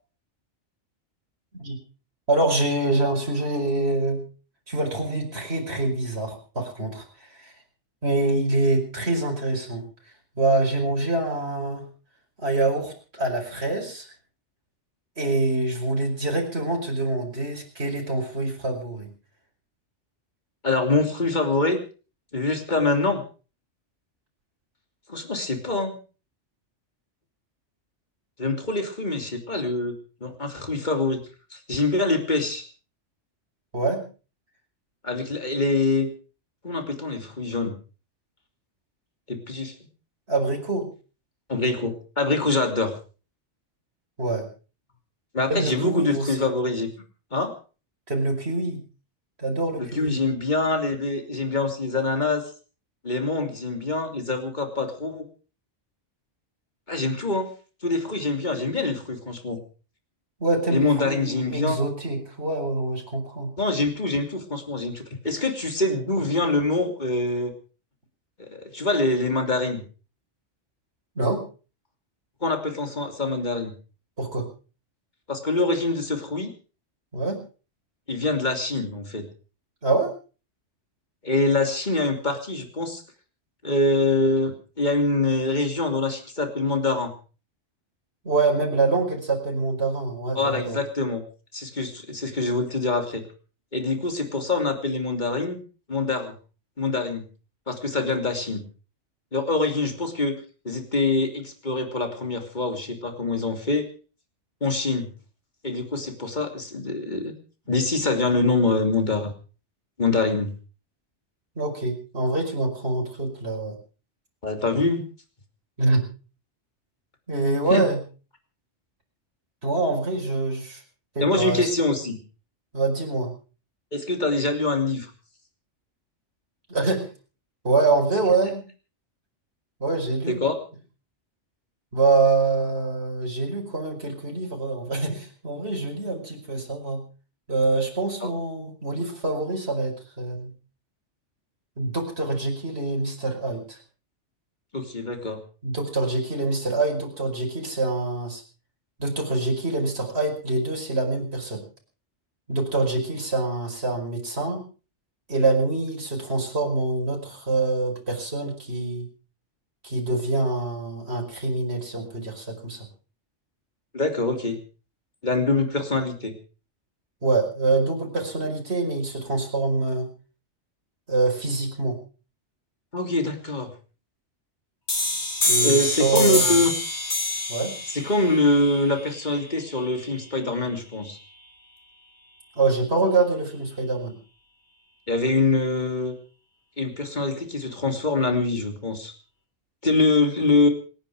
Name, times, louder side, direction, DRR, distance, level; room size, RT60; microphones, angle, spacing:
voice 1, 2.3-4.2 4.7-7.5 8.0-9.9 10.4-11.8 12.4-12.9 13.2-14.1 15.2-19.1 33.7-34.1 40.3-40.9 44.2-44.5 45.5-46.5 48.1-48.8 49.4-50.2 60.4-63.5 71.2-71.4 74.2-74.4 77.1-77.4 79.8-80.1 88.2-90.8 111.6-113.8 115.8-116.1 117.3-118.0 119.6-120.8 121.2-121.7 122.7-123.3 126.7-127.1 127.6-128.6 129.8-130.5 131.9-137.0 137.5-140.5 141.8-143.8 145.6-148.4 149.0-151.6 152.5-154.6 155.3-159.1 159.8-162.9 167.2-170.1 171.1-172.0 175.5-176.6 177.5-177.8 182.6-184.2, right 2 dB, 60° right, 1 dB, 5.5 m, -25 dB
voice 2, 20.6-21.8 22.3-23.2 25.1-26.0 28.4-31.2 31.5-32.6 35.0-36.1 36.6-37.7 39.3-39.7 41.5-42.9 45.3-46.9 47.3-47.5 49.8-52.4 53.0-55.2 56.9-57.5 57.8-59.6 60.7-61.8 63.6-67.5 68.5-69.8 72.4-73.7 75.3-76.5 78.1-79.3 81.2-83.0 83.6-87.1 90.3-91.2 91.5-93.2 93.7-95.6 95.9-96.3 96.8-97.3 97.7-98.6 99.3-100.4 100.6-103.9 104.6-105.1 105.6-107.3 107.7-109.3 110.0-110.5 114.4-115.1 117.7-117.8 121.2-122.2 123.9-125.1 130.3-130.6 138.2-138.3 144.7-145.4 163.9-164.6 165.2-166.3 172.9-173.7 175.6-176.7 177.9-181.2 185.1-186.1 186.8-189.1 189.8-190.7, left 2 dB, 40° left, 5 dB, 3.2 m, -24 dB
sound 1, 174.9-180.3, left 2 dB, 70° left, 3.6 m, -27 dB
27.5 x 10.0 x 5.0 m, 0.37 s
omnidirectional pair, 1.2 m